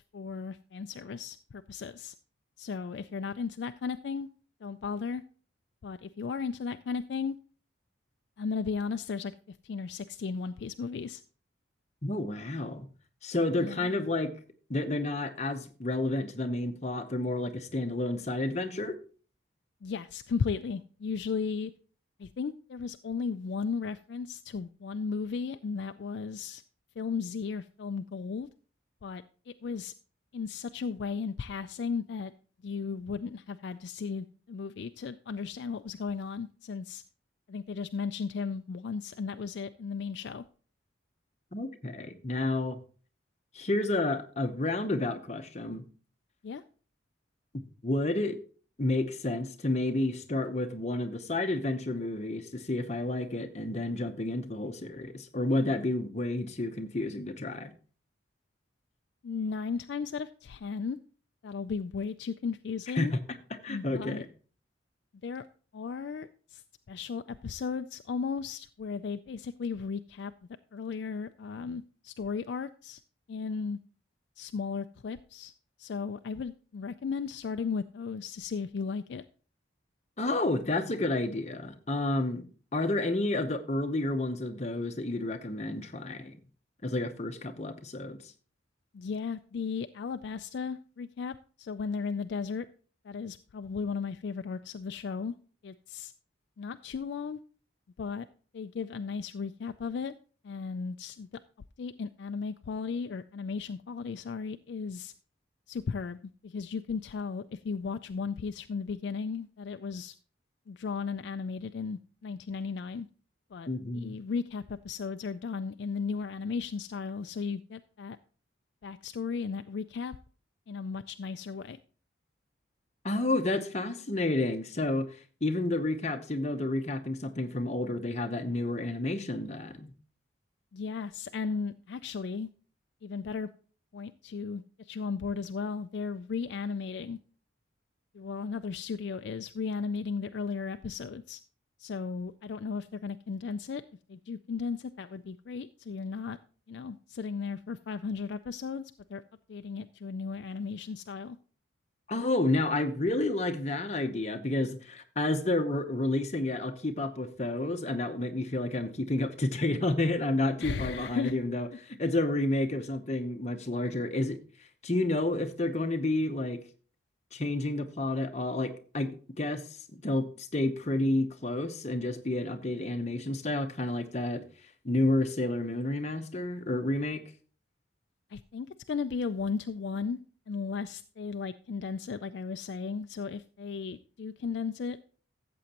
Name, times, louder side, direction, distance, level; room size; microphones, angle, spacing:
voice 1, 0.1-2.1 2.6-4.3 4.6-5.2 5.8-7.4 8.4-11.2 13.6-14.0 19.8-21.7 22.2-26.6 27.0-28.5 29.0-29.9 30.3-32.3 32.6-37.0 37.5-40.4 46.4-46.6 59.2-61.0 61.4-63.1 63.7-64.2 65.2-65.4 65.7-70.3 70.7-73.0 73.3-73.8 74.4-75.5 75.8-79.2 88.9-92.7 93.0-95.3 95.6-96.1 96.6-97.4 98.0-98.3 98.5-100.1 100.4-101.3 101.8-105.1 105.7-110.2 110.7-113.1 113.5-113.7 113.9-118.2 118.8-120.2 120.7-121.8 130.7-132.5 133.0-133.5 133.9-137.2 138.1-141.4 141.8-143.8 144.1-146.4 146.7-149.2 149.5-151.4 160.6-161.4 178.3-180.2 180.5-185.0, left 5 dB, 60° left, 0.3 m, -35 dB
voice 2, 12.0-12.9 13.2-14.3 14.7-19.0 41.5-42.8 43.5-45.8 47.5-48.4 48.8-57.7 62.9-63.2 63.6-64.2 80.2-82.5 82.7-86.4 86.8-88.3 113.7-114.1 123.0-125.1 125.4-129.9 152.1-164.4 164.8-166.6 167.3-169.6 169.9-174.4 174.8-177.2, left 2 dB, 35° left, 0.9 m, -30 dB
13.5 x 7.7 x 2.9 m
head